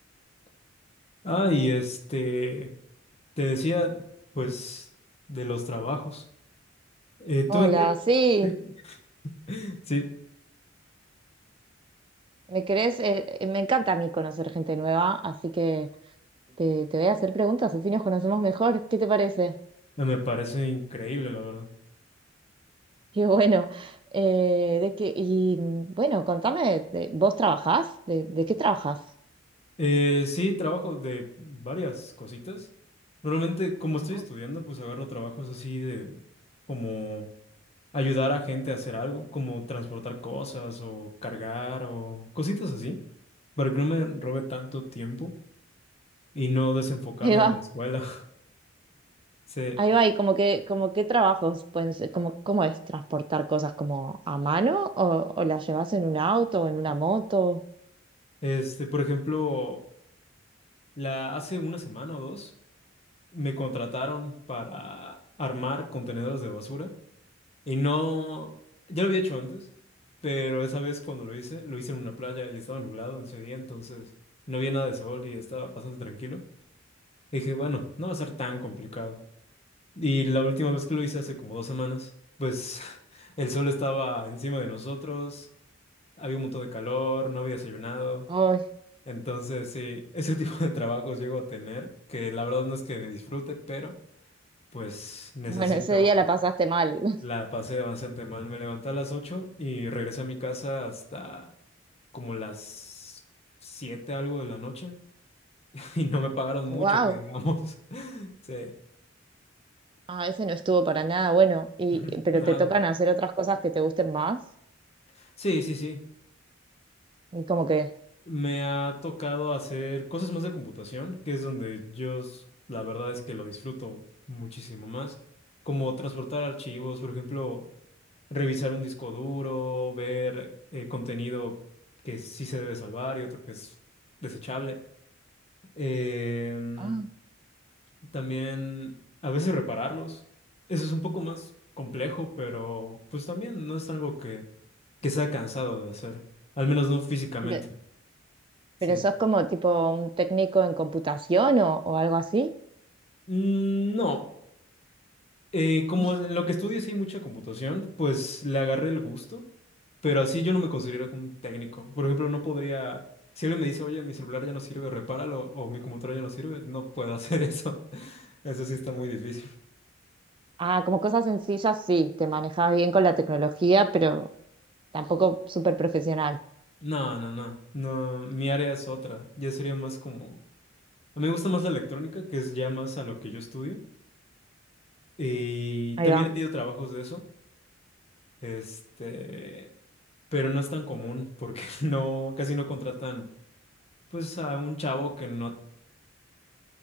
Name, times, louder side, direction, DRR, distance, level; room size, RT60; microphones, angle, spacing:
voice 1, 1.2-2.7 3.4-4.0 4.3-4.8 5.3-6.2 7.2-7.9 8.4-9.0 9.5-10.1 20.0-21.7 29.8-32.7 33.2-36.2 36.7-37.3 37.9-43.0 43.6-45.3 46.3-48.2 49.5-49.8 58.4-59.8 61.0-62.5 63.3-66.9 67.7-68.5 68.9-69.7 70.2-74.1 74.5-76.4 77.3-79.2 79.9-82.1 82.4-85.5 86.2-88.2 89.1-93.9 94.7-96.1 97.2-101.5 102.1-103.2 103.6-104.9 105.7-108.7 112.0-112.7 115.4-116.0 118.3-122.4 122.7-124.0 124.3-125.1 125.6-127.6 128.3-131.5 132.0-133.7 134.2-134.8 135.8-137.0 138.1-139.0 139.2-140.2 140.7-141.5 141.8-144.4 145.0-146.2 146.6-147.7 148.9-149.0 153.3-154.2 155.5-159.4 160.0-163.0 163.4-169.5 176.8-180.4 181.2-183.8 185.2-187.2 188.4-189.7 190.3-193.3 194.1-195.5, left 1 dB, 35° left, 4 dB, 1.4 m, -31 dB
voice 2, 7.5-8.5 12.5-15.9 16.6-19.5 23.1-29.0 47.2-47.6 49.8-57.6 88.3-88.6 95.5-97.2 106.7-107.2 110.1-114.4 117.3-117.9 136.8-137.1 147.4-147.6 148.8-152.5 156.0-156.1 170.6-174.3 174.9-176.4 186.0-186.3, right 3 dB, 25° right, 11 dB, 0.4 m, -24 dB
8.4 x 4.6 x 6.0 m, 0.74 s
head